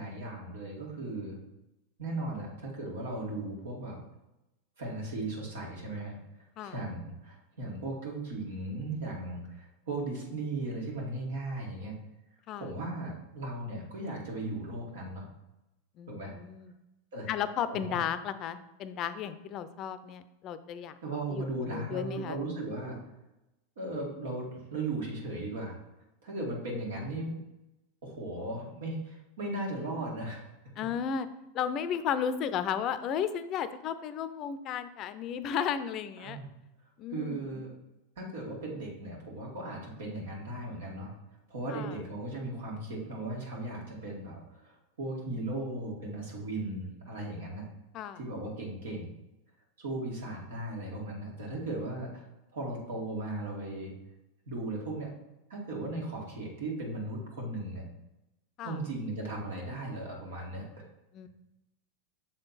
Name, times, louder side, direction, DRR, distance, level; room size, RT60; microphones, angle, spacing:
voice 1, 0.0-1.4 2.0-4.0 4.8-6.2 6.6-11.9 12.6-15.3 16.1-16.3 17.1-17.3 17.7-18.0 21.0-23.0 23.8-25.8 26.2-27.4 28.0-30.5 36.2-36.4 37.1-37.7 38.2-41.1 41.5-47.7 48.2-49.1 49.8-52.3 52.5-53.9 54.5-55.1 55.5-57.9 58.6-60.8, right 2 dB, 80° right, -1 dB, 2.0 m, -37 dB
voice 2, 16.0-16.7 17.3-21.0 21.3-22.4 30.8-31.3 31.5-36.4 37.0-37.4 41.7-42.0 47.9-48.2 58.6-58.8 61.1-61.3, left 8 dB, 45° left, 13 dB, 0.5 m, -34 dB
6.5 x 3.8 x 4.1 m, 0.95 s
hypercardioid pair, 105°, 0 cm